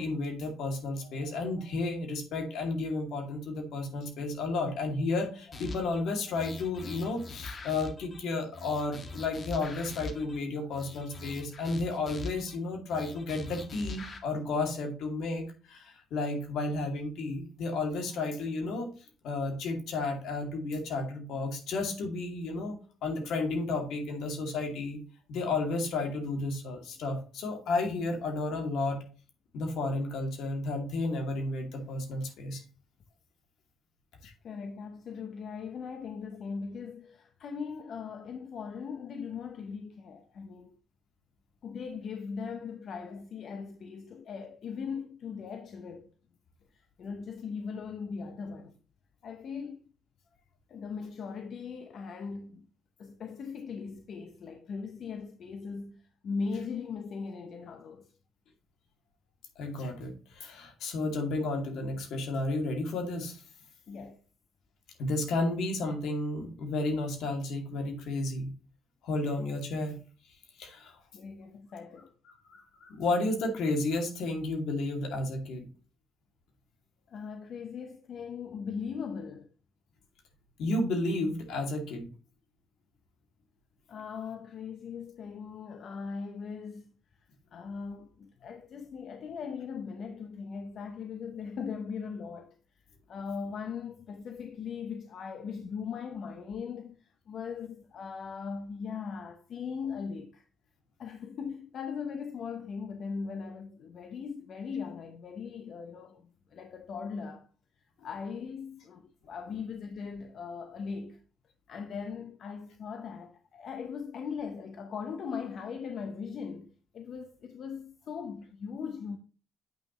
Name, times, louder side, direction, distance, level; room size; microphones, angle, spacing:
voice 1, 0.0-18.9 19.2-22.8 23.0-25.0 25.3-29.0 29.5-32.6 34.2-34.3 59.6-63.4 65.0-68.5 69.0-70.0 70.6-71.0 72.4-75.7 80.6-82.1, left 2 dB, 80° left, 2.3 m, -32 dB
sound 1, 5.5-6.0 6.3-8.2 8.5-10.4 10.7-12.6 12.9-14.2, left 3 dB, 45° left, 1.6 m, -43 dB
voice 2, 34.4-40.8 41.6-46.1 46.7-48.8 49.2-49.8 50.7-52.7 53.0-58.1 63.9-64.2 71.1-72.1 77.1-79.5 83.9-86.9 87.5-92.5 93.1-100.5 101.0-107.5 108.0-111.2 111.7-119.2, left 5 dB, 60° left, 0.8 m, -39 dB
8.8 x 6.1 x 3.0 m
cardioid pair, 90°, 0 cm